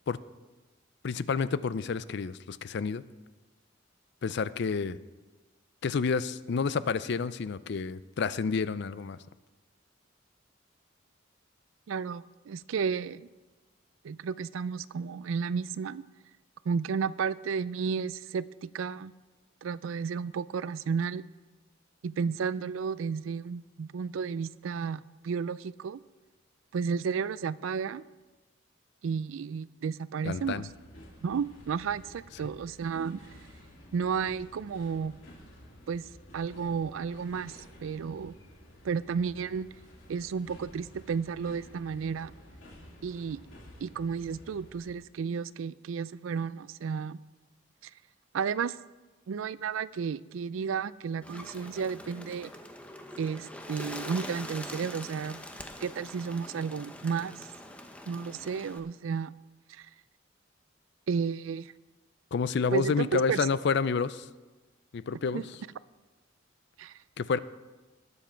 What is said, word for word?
por, principalmente por mis seres queridos, los que se han ido. Pensar que, que sus vidas no desaparecieron, sino que trascendieron algo más, ¿no? Claro, es que creo que estamos como en la misma, como que una parte de mí es escéptica, trato de ser un poco racional y pensándolo desde un punto de vista biológico, pues el cerebro se apaga y Tan, tan. desaparecemos, ¿no? Ajá, exacto. O sea, no hay como, pues, algo, algo más, pero, pero también es un poco triste pensarlo de esta manera. Y, y como dices tú, tus seres queridos que, que ya se fueron, o sea, además, no hay nada que, que diga que la conciencia depende este, únicamente del cerebro. O sea, ¿qué tal si somos algo más? No lo sé, o sea, eh, Como si la pues voz de de mi tantas cabeza no personas. fuera mi voz, mi propia voz. Que fuera.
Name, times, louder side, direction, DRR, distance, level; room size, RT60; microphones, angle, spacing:
voice 1, 1.0-3.0 4.2-5.0 5.8-9.2 30.2-30.6 62.3-64.3 64.9-65.4 67.2-67.4, left 5 dB, 60° left, 16 dB, 0.4 m, -29 dB
voice 2, 11.9-13.3 14.0-16.0 16.7-19.1 19.6-21.2 22.0-26.0 26.7-28.0 29.0-30.7 31.2-33.2 33.9-35.2 35.9-36.1 36.3-38.3 38.8-39.7 40.1-42.3 43.0-43.4 43.8-47.2 47.8-47.9 48.3-48.8 49.3-52.5 53.2-55.4 55.8-57.5 58.1-59.3 59.7-59.9 61.1-61.7 62.7-63.5 65.3-65.4 66.8-67.0, right 6 dB, 90° right, 18 dB, 0.4 m, -32 dB
sound 1, 30.2-44.9, left 1 dB, 75° left, 2.8 m, -52 dB
Bird, 51.2-58.8, left 1 dB, 5° left, 0.8 m, -44 dB
19.5 x 7.2 x 4.5 m, 1.2 s
head